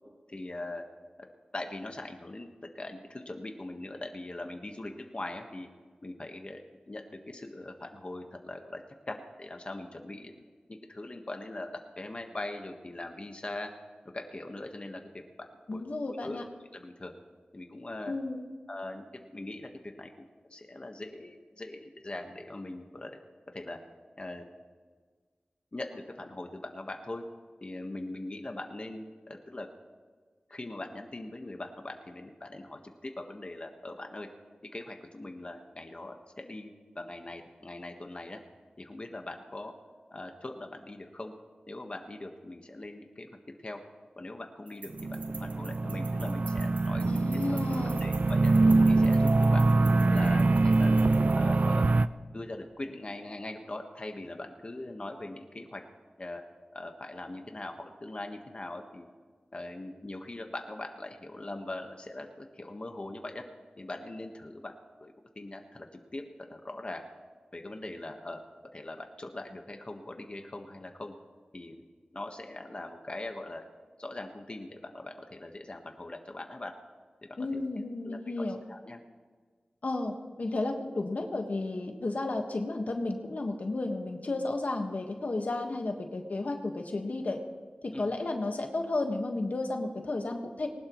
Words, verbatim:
Thì, ờ, ờ, tại vì nó sẽ ảnh hưởng đến tất cả những cái thứ chuẩn bị của mình nữa, tại vì là mình đi du lịch nước ngoài á, thì mình phải, ờ, nhận được cái sự, ờ, phản hồi thật là, gọi là, chắc chắn để làm sao mình chuẩn bị những cái thứ liên quan đến là đặt vé máy bay, rồi thì làm visa, rồi các kiểu nữa. Cho nên là cái việc bạn bối Đúng rồi bối bạn rối là ạ. câu chuyện là bình thường. Thì mình cũng, ơ, Ừm. ờ, những cái mình nghĩ là cái việc này cũng sẽ là dễ dễ dàng để mà mình có thể có thể là, ờ nhận được cái phản hồi từ bạn của bạn thôi. Thì, ờ, mình mình nghĩ là bạn nên ờ, tức là khi mà bạn nhắn tin với người bạn của bạn thì mình bạn nên hỏi trực tiếp vào vấn đề là "Ờ, bạn ơi, cái kế hoạch của chúng mình là ngày đó sẽ đi vào ngày này, ngày này, tuần này á, thì không biết là bạn có, ờ, chốt là bạn đi được không? Nếu mà bạn đi được thì mình sẽ lên những kế hoạch tiếp theo, còn nếu mà bạn không đi được thì bạn cũng phản hồi lại cho mình." Tức là mình sẽ nói trực tiếp vào cái vấn đề như vậy á, thì sẽ giúp cho bạn là có thể là, ờ, đưa ra được quyết định ngay ngay ngay lúc đó, thay vì là bạn cứ nói về những kế hoạch, ờ, ờ, phải làm như thế nào hoặc là tương lai như thế nào á, thì, ờ, nhiều khi là bạn của bạn lại hiểu lầm và là sẽ là cái kiểu mơ hồ như vậy á. Thì bạn nên nên thử bạn gửi một cái tin nhắn thật là trực tiếp, thật là rõ ràng về cái vấn đề là, ờ, có thể là bạn chốt lại được hay không, có đi hay không hay là không. Thì nó sẽ là một cái, gọi là, rõ ràng thông tin để bạn và bạn có thể là dễ dàng phản hồi lại cho bạn á bạn. Thì bạn có thể Ừm, ừm, là mình cách đó hiểu. xem sao nha. Ờ, mình thấy là cũng đúng đấy, bởi vì thực ra là chính bản thân mình cũng là một cái người mà mình chưa rõ ràng về cái thời gian hay là về cái kế hoạch của cái chuyến đi đấy. Thì có Ừm. lẽ là nó sẽ tốt hơn nếu mà mình đưa ra một cái thời gian cụ thể.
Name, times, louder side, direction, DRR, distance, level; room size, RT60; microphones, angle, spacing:
voice 1, 0.3-0.8 1.5-2.5 2.7-5.7 6.0-6.6 6.9-10.4 10.7-11.7 12.0-13.7 14.1-15.0 15.4-15.8 16.1-16.4 16.7-17.1 17.5-18.1 18.7-19.1 19.3-19.7 20.0-20.1 20.5-23.2 23.5-23.8 24.1-24.5 25.7-27.2 27.6-29.7 30.5-34.3 34.7-38.4 38.8-39.7 40.1-41.3 41.7-43.3 43.6-43.8 44.2-47.0 47.5-47.6 48.0-48.5 48.9-49.6 50.1-50.9 51.4-51.8 52.3-55.8 56.2-56.4 56.7-59.1 59.5-63.4 63.8-64.7 65.0-65.9 66.1-66.2 66.5-67.0 67.5-68.4 68.7-71.1 71.5-71.8 72.1-73.6 74.0-76.7 77.2-77.6 78.0-79.0 87.9-88.1, left 2 dB, 40° left, 3 dB, 1.4 m, -41 dB
voice 2, 15.7-16.4 18.0-18.5 47.1-48.1 77.4-78.6 79.8-87.4 87.8-90.7, left 2 dB, 65° left, 3 dB, 1.5 m, -33 dB
sound 1, 44.7-51.3, right 3 dB, 90° right, 1.6 m, -49 dB
sound 2, 44.9-52.1, right 3 dB, 60° right, 0.4 m, -24 dB
20.5 x 19.0 x 3.1 m, 1.5 s
wide cardioid pair, 85°, 3 cm